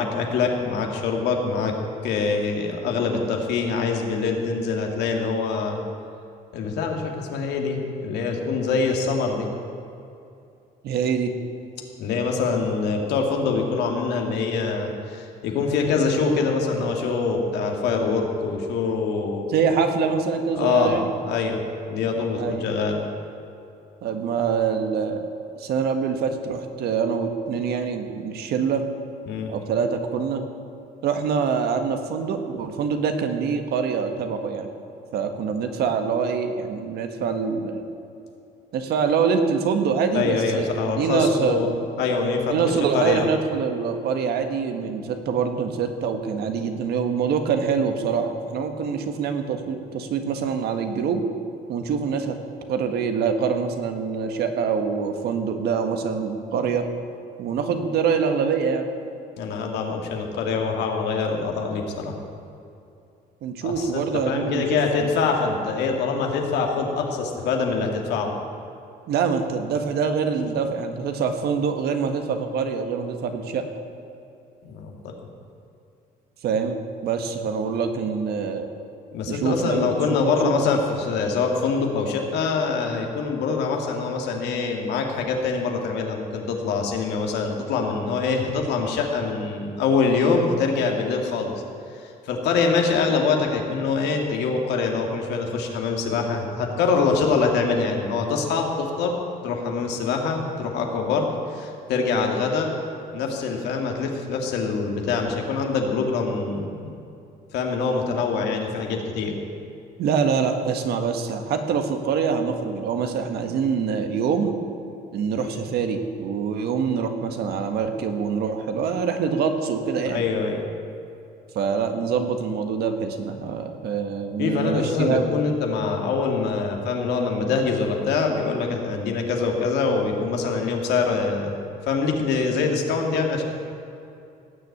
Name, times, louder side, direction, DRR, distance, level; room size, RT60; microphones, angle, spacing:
voice 1, 0.0-1.7 2.0-5.8 6.5-9.5 12.0-19.5 20.6-21.0 21.3-21.6 21.9-23.0 29.3-29.5 40.1-43.3 59.4-62.2 63.6-68.3 74.6-75.1 79.1-91.5 91.9-99.2 99.4-102.7 103.1-106.9 107.5-109.3 115.3-115.5 120.0-120.6 124.4-131.5 131.9-133.4, left 4 dB, 80° left, 2 dB, 2.3 m, -24 dB
voice 2, 10.8-11.3 19.5-21.1 22.4-22.8 24.0-25.3 25.5-28.8 29.5-30.4 31.0-34.7 35.1-37.8 38.7-41.7 42.5-51.3 51.7-52.4 52.7-56.9 57.4-58.9 63.4-64.7 65.0-65.1 69.1-73.6 76.4-76.8 77.0-78.7 79.3-79.9 80.2-80.6 110.0-114.6 115.1-120.2 121.5-125.3, right 6 dB, 70° right, 6 dB, 1.6 m, -25 dB
18.0 x 7.0 x 8.7 m, 2.6 s
cardioid pair, 110°, 17 cm